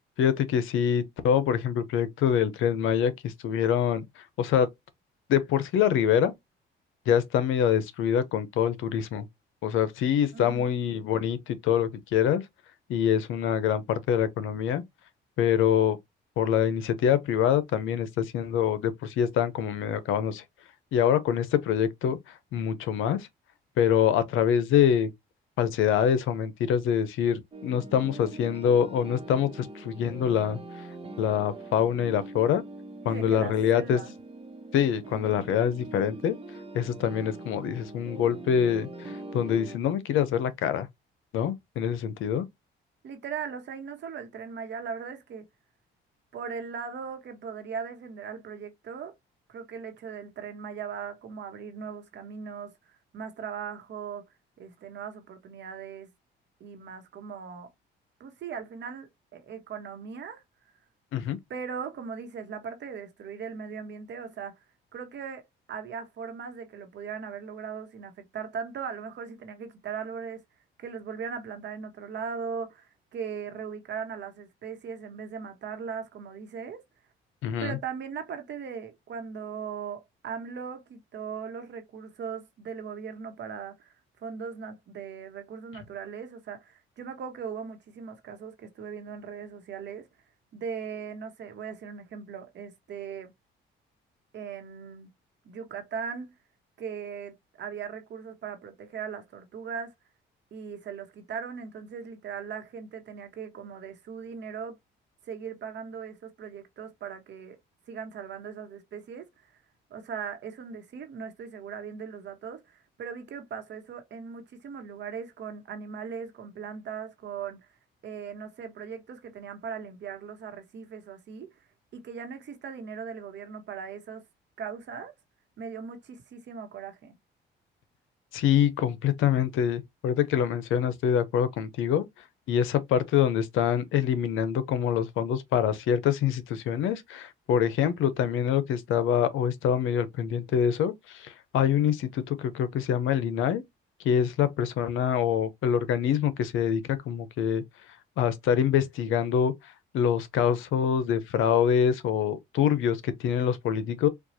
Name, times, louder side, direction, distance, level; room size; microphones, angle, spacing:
voice 1, 0.2-4.7 5.3-6.3 7.1-9.3 9.6-12.4 12.9-14.8 15.4-16.0 16.4-20.4 20.9-23.3 23.8-25.1 25.6-30.6 31.2-32.6 33.0-34.0 34.7-36.4 36.7-40.9 41.3-42.5 61.1-61.4 77.4-77.8 128.3-132.1 132.5-143.6 144.0-147.6 148.2-149.5 149.9-154.1, left 9 dB, 85° left, 0.6 m, -25 dB
voice 2, 10.3-10.7 33.1-34.1 43.0-45.5 46.3-49.2 49.5-52.7 53.1-54.2 54.6-56.1 56.6-57.7 58.2-60.4 61.5-64.6 64.9-70.4 70.8-76.8 77.6-90.1 90.5-93.3 94.3-95.1 95.4-96.3 96.8-99.9 100.5-104.8 105.3-107.6 107.9-109.6 109.9-117.7 118.0-121.5 121.9-124.2 124.6-125.1 125.6-127.1, right 6 dB, 65° right, 1.1 m, -39 dB
sound 1, 27.5-39.8, right 2 dB, 30° right, 0.9 m, -43 dB
4.4 x 2.3 x 2.7 m
cardioid pair, 90°, 20 cm